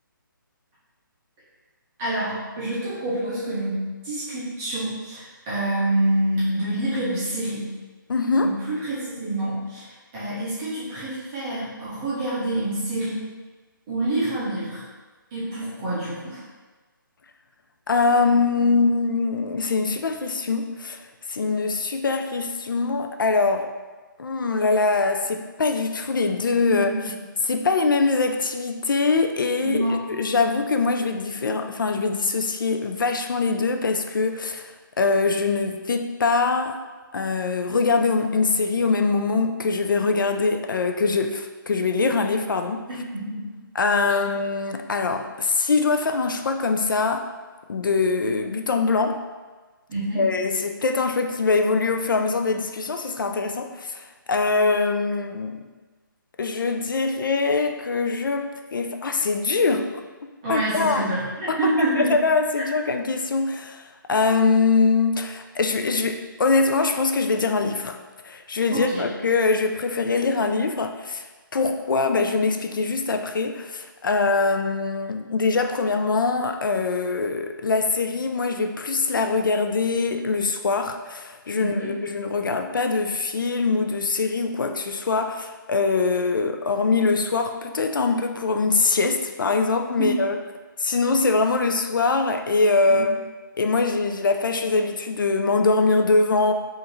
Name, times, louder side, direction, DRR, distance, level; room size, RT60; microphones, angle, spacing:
voice 1, 2.0-7.7 8.4-13.2 13.9-14.8 15.3-16.4 26.7-27.1 29.6-30.0 42.9-43.4 49.9-50.2 60.4-62.1 68.7-69.1 81.5-81.9 90.0-90.3 92.8-93.1, right 1 dB, 10° right, -11 dB, 0.6 m, -27 dB
voice 2, 8.1-8.5 17.9-23.7 24.2-26.9 27.4-36.8 37.1-42.8 43.8-47.3 47.7-49.2 50.2-55.6 56.4-60.0 60.5-61.1 62.0-68.0 68.2-71.2 71.5-90.3 90.8-93.1 93.6-96.5, left 4 dB, 65° left, 5 dB, 0.4 m, -23 dB
4.9 x 2.5 x 3.0 m, 1.3 s
hypercardioid pair, 180°, 12 cm